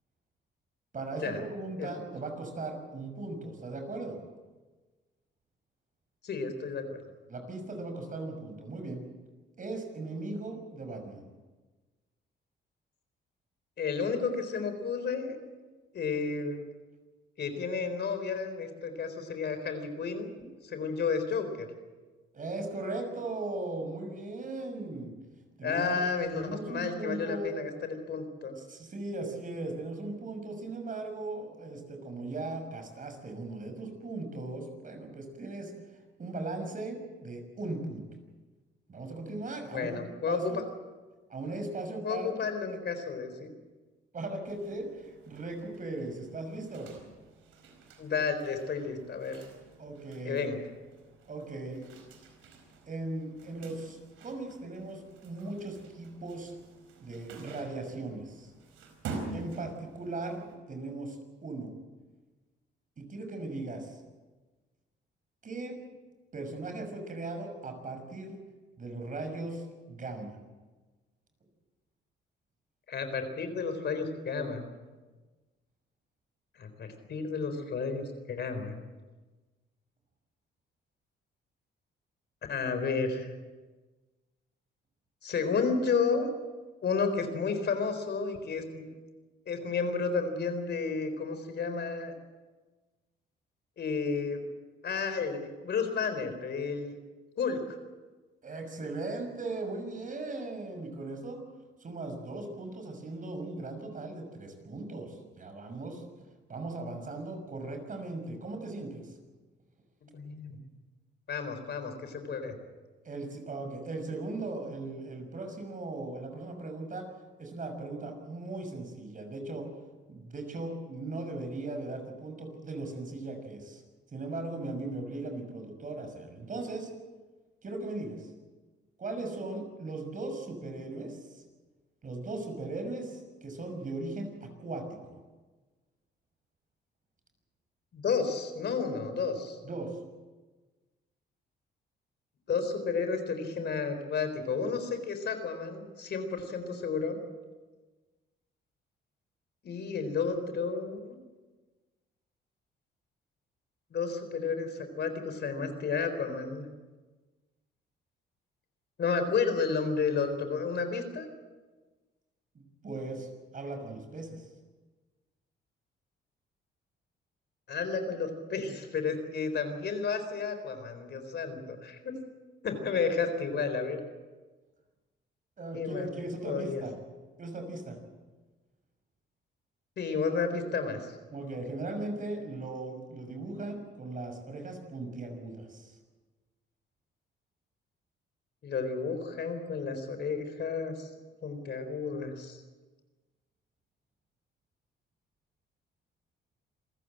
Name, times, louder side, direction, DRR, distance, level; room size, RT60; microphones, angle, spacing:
voice 1, 0.9-4.2 7.3-9.0 9.6-11.3 22.3-25.1 25.6-26.0 26.3-27.5 28.7-35.7 36.2-38.0 38.9-40.6 41.3-42.3 42.7-42.8 44.1-46.9 49.8-50.4 51.3-51.8 52.9-56.5 57.0-58.5 59.3-61.7 63.0-64.0 65.4-65.8 66.3-68.4 68.8-70.4 98.4-101.4 101.8-109.1 113.0-117.1 117.4-119.7 120.1-123.8 124.1-126.9 127.6-128.3 129.0-131.4 132.0-135.2 139.6-140.0 162.5-163.3 163.5-164.5 175.6-176.9 177.4-178.0 181.3-186.0, right 2 dB, 40° right, 5 dB, 6.1 m, -38 dB
voice 2, 6.2-7.0 13.8-15.4 15.9-16.6 17.4-20.3 20.6-21.7 25.6-28.5 39.7-40.5 42.0-43.5 48.0-49.4 50.2-50.6 72.9-74.6 76.6-78.8 82.5-83.3 85.2-86.3 86.8-88.9 89.5-92.1 93.8-94.4 94.8-96.9 97.4-97.7 110.1-110.6 111.3-112.5 137.9-139.6 142.5-147.2 149.6-151.2 153.9-156.7 159.0-161.3 167.7-172.1 172.6-174.0 175.7-176.1 176.4-176.8 180.0-181.2 188.6-191.1 191.4-192.6, left 5 dB, 60° left, 8 dB, 4.1 m, -32 dB
sound 1, 44.4-60.6, right 3 dB, 90° right, 4.6 m, -48 dB
27.0 x 15.0 x 7.7 m, 1.3 s
cardioid pair, 90°, 20 cm